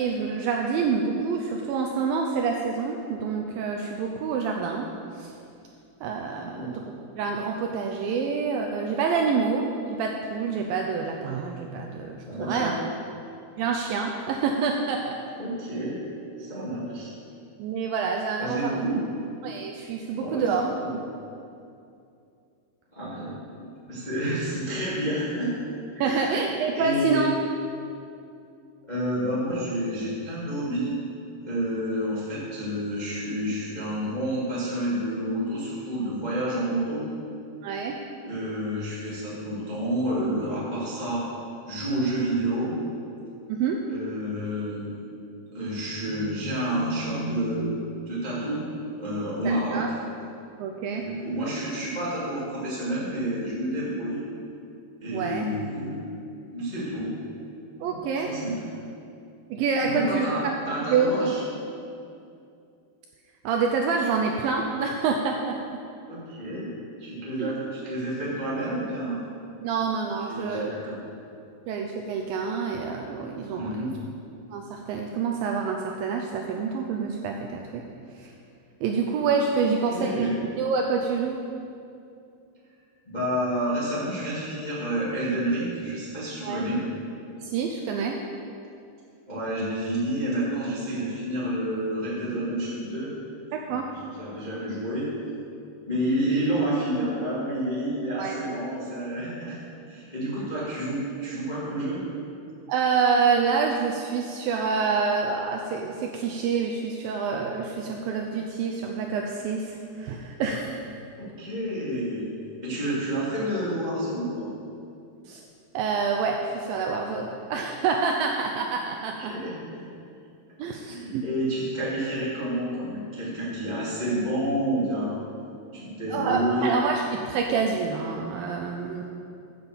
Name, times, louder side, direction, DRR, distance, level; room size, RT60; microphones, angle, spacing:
voice 1, 0.0-4.9 5.1-5.4 6.0-6.8 7.2-12.8 13.6-15.2 17.6-18.8 19.4-20.7 26.0-27.4 37.6-38.0 43.5-43.8 49.4-49.9 50.6-51.1 55.1-55.5 57.8-58.3 59.5-60.5 60.9-61.1 63.4-65.6 67.4-67.6 69.6-70.7 71.7-73.8 74.5-77.8 78.2-78.3 78.8-80.3 80.6-81.4 86.4-86.6 87.4-88.2 93.5-93.8 98.2-98.3 102.7-110.8 115.3-115.4 115.7-119.3 120.6-121.3 126.1-129.1, right 5 dB, 85° right, 1 dB, 2.0 m, -27 dB
voice 2, 12.3-12.7 15.4-16.0 16.4-17.1 18.4-19.0 20.1-20.5 20.8-20.9 22.9-25.5 25.9-26.3 26.7-27.3 28.9-30.9 31.4-37.0 38.3-41.2 41.7-42.7 43.9-44.9 45.5-48.6 49.0-49.8 50.9-54.2 55.0-56.0 56.5-57.1 57.8-58.7 59.8-61.4 66.1-66.6 67.0-69.2 70.3-71.0 73.6-73.9 79.6-80.3 83.0-86.8 89.3-93.1 93.6-93.7 94.1-95.1 95.9-99.6 99.9-102.0 111.2-112.3 112.6-114.5 119.2-119.8 120.8-125.2 125.7-126.7, right 1 dB, 35° left, -8 dB, 0.6 m, -29 dB
7.8 x 6.9 x 7.3 m, 2.5 s
omnidirectional pair, 4.7 m